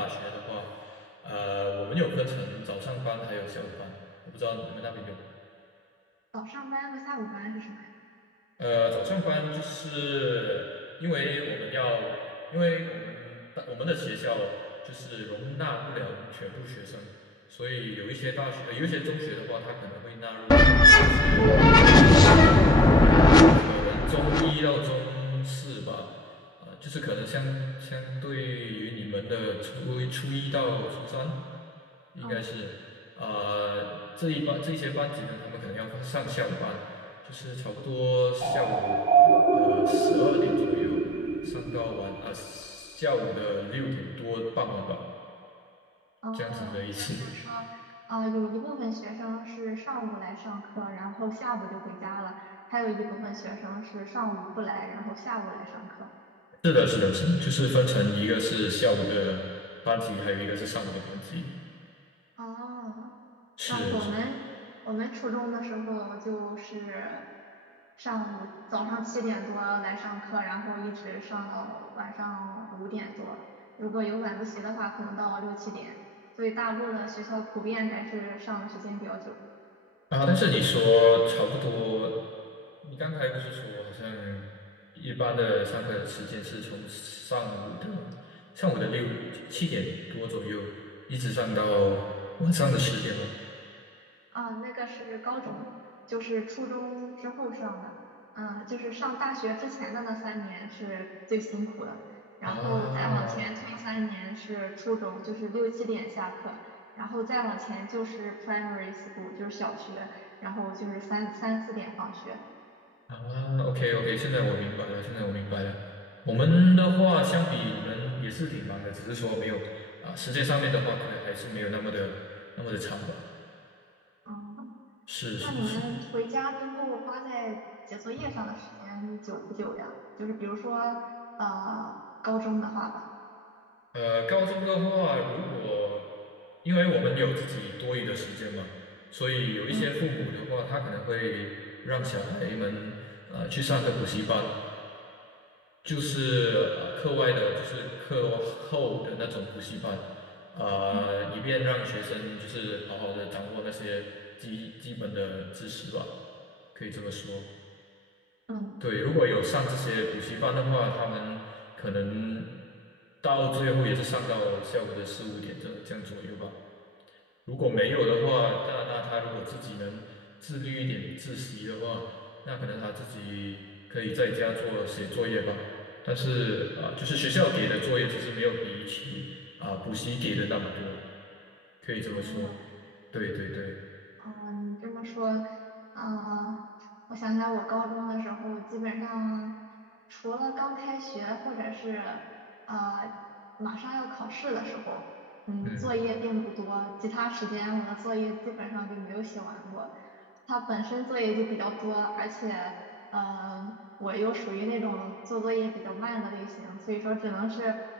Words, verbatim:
大学的话，呃，我们有分成早上班还有下午班，我不知道你们那边有。早上班和下午班是什么呀？呃，早上班就是因为我们要，因为我们大我们的学校就是容纳不了全部学生，所以有一些大学，呃有一些中学的话，它可能会纳入就是可能中一到中四吧，呃，就是可能相相对于你们的初初一到初三，应该哦，是，呃，这一班这一些班级呢，他们可能要上下午班，就是差不多下午呃十二点左右上到晚啊、下午的六点多傍晚吧，这样子的哦，意思。就是说，呃，有一部分学生是上午来上课，然后下午就回家了，还有一部分学生是上午不来，然后下午来上课。是的，是的，是的，就是分成一个是下午的班级，还有一个是上午的班级。哦，那是是。我们我们初中的时候就是上午早上七点多来上课，然后一直上到晚上五点多。如果有晚自习的话，可能到六七点。所以大陆的学校普遍还是上的时间比较久。啊，但是你说差不多，你刚才不是说好像一般的上课时间是从上午的上午的六七点多左右，一直上到晚上的十点吗？啊，那个是高中，就是初中之后上的。嗯，就是上大学之前的那三年是最辛苦的，然后再往前推啊，三年是初中，就是六七点下课，然后再往前就是 primary school，就是小学，然后就是三三四点放学。啊，OK OK，现在我明白了，现在我明白了。我们的话，相比你们也是挺忙的，只是说没有啊，时间上面的话，可能还是没有那么的那么的长吧。嗯，那你是是是。们回家之后花在写作业上的时间久不久呀？就是比如说，呃，高中的话吧。呃，高中的话，如果因为我们有自己多余的时间嘛，所以有一些父嗯。母的话，他可能会让小孩们呃去上个补习班，就是呃课外的，就是课后的那种补习班，嗯。呃，以便让学生就是好好的掌握那些基基本的知识吧，可以这么说。嗯。对，如果有上这些补习班的话，他们可能到最后也是上到下午的四五点这这样左右吧。如果没有的话，那那他如果自己能自律一点自习的话，那可能他自己可以在家做写作业吧。但是啊、就是学校给的作业其实没有比起啊、补习给的那么多，可以这么说。哦。对对对。哦，你这么说，啊、我想起来，我高中的时候，基本上除了刚开学或者是呃马上要考试的时候，嗯，作嗯。业并不多，其他时间我的作业基本上就没有写完过。它本身作业就比较多，而且，呃，我又属于那种做作业比较慢的类型，所以说只能是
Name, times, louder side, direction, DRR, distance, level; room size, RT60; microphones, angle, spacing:
voice 1, 0.0-3.9 4.3-5.2 8.6-10.7 11.0-12.2 12.5-14.5 14.8-17.1 17.5-20.6 21.0-21.5 21.9-22.7 23.5-26.1 26.6-31.3 32.1-32.7 33.2-36.8 37.2-39.0 39.5-41.0 41.4-45.0 46.3-47.2 56.6-59.4 59.8-61.5 63.6-64.1 80.1-82.1 82.8-84.4 84.9-90.7 91.1-92.0 92.4-93.3 102.4-103.4 113.1-115.8 116.2-122.1 122.6-123.2 125.1-125.9 128.2-128.3 133.9-136.0 136.6-138.7 139.1-141.5 141.8-144.5 145.8-150.0 150.5-154.0 154.4-156.1 156.7-157.4 158.8-162.5 163.2-166.5 167.5-170.0 170.4-172.0 172.4-173.6 173.9-175.6 176.0-179.3 179.6-181.0 181.8-182.5 183.1-183.8 195.6-195.9, left 2 dB, 80° left, 1 dB, 1.5 m, -29 dB
voice 2, 6.3-7.9 32.2-32.6 46.2-47.8 48.1-56.1 62.4-63.1 63.7-64.4 64.8-67.2 68.0-73.4 73.8-76.0 76.4-79.4 94.3-95.7 96.1-97.9 98.3-102.0 102.4-106.6 107.0-112.4 124.2-124.7 125.4-127.6 127.9-131.0 131.4-132.0 132.2-133.1 139.7-139.9 150.9-151.0 158.5-158.8 182.1-182.7 184.2-185.6 185.9-186.6 187.1-189.5 190.1-192.2 192.7-193.1 193.6-195.0 195.5-202.8 203.1-203.7 204.0-207.7, right 2 dB, 85° right, 2 dB, 1.5 m, -33 dB
sound 1, 20.5-24.5, left 2 dB, 20° left, 0.4 m, -17 dB
sound 2, 38.4-42.2, right 4 dB, 35° right, 0.5 m, -23 dB
24.0 x 19.0 x 2.3 m, 2.6 s
head